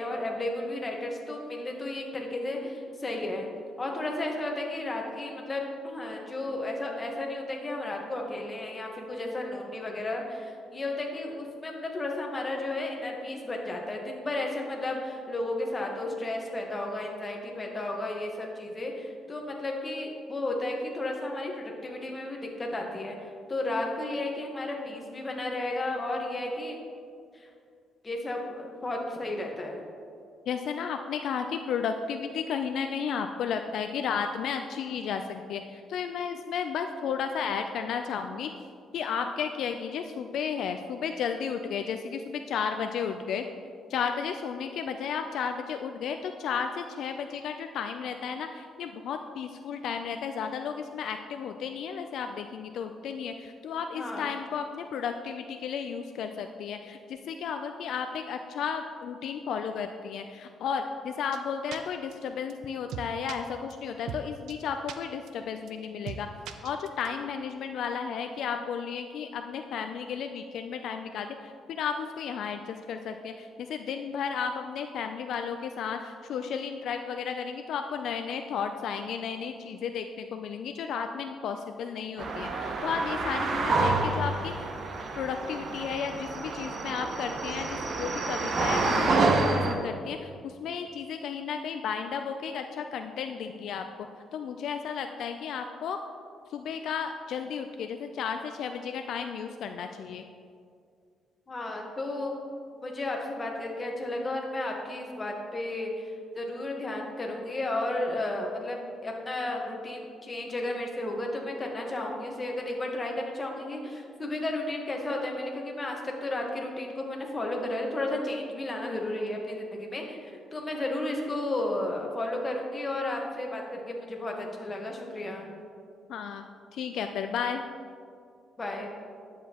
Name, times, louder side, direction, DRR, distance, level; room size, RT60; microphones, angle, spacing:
voice 1, 0.0-3.5 3.8-23.2 23.5-26.8 27.3-27.5 28.0-29.8 53.9-54.3 101.5-102.3 102.8-125.5 128.6-128.9, left 2 dB, 20° left, 0 dB, 1.2 m, -33 dB
voice 2, 30.5-38.5 38.9-43.4 43.9-66.3 66.6-71.3 71.7-84.7 85.2-93.8 94.3-96.0 96.5-100.2 126.1-126.5 126.7-127.6, left 6 dB, 70° left, 6 dB, 0.3 m, -33 dB
sound 1, 61.3-61.4 61.7-61.8 62.1-62.2 62.5-62.6 62.9-63.4 63.7-63.8 64.1-64.2 64.5-64.6 64.9-65.0 65.3-65.4 65.7-65.8 66.1-66.2 66.5-67.1, right 8 dB, 80° right, 0.5 m, -37 dB
sound 2, 82.2-89.7, right 3 dB, 45° right, 0.8 m, -28 dB
10.0 x 7.3 x 2.9 m, 2.3 s
cardioid pair, 125°, 0 cm